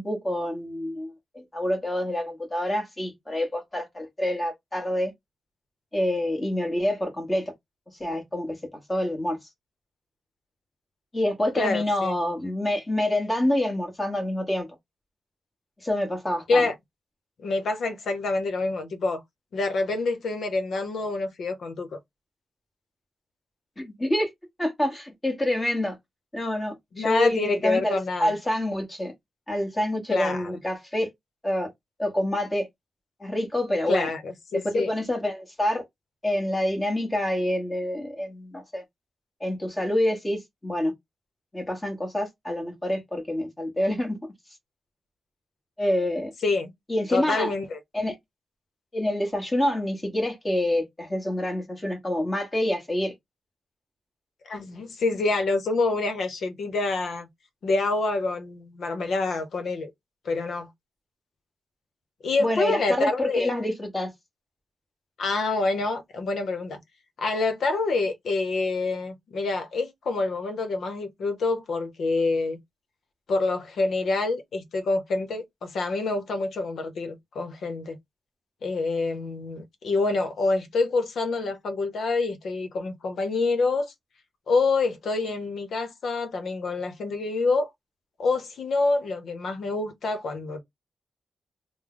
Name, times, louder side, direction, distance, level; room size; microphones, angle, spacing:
voice 1, 0.0-5.1 5.9-7.5 8.0-9.4 11.1-14.7 15.8-16.7 23.8-24.3 24.6-26.0 26.3-29.1 29.5-31.1 31.4-31.7 32.0-32.7 33.2-34.1 34.5-35.8 36.2-38.8 39.4-40.9 41.5-44.2 45.8-46.3 46.9-47.5 47.9-48.2 48.9-53.1 62.4-64.1, left 1 dB, 15° left, 1.5 m, -27 dB
voice 2, 11.6-12.2 16.5-16.7 17.4-19.2 19.5-22.0 26.9-28.3 30.1-30.6 33.9-34.9 46.4-46.7 47.1-47.8 54.5-57.3 57.6-59.9 60.2-60.7 62.2-63.5 65.2-66.8 67.2-72.6 73.3-78.0 78.6-83.9 84.5-87.7 88.2-90.6, left 3 dB, 70° left, 0.9 m, -27 dB
3.2 x 2.2 x 3.8 m
wide cardioid pair, 130°, 0 cm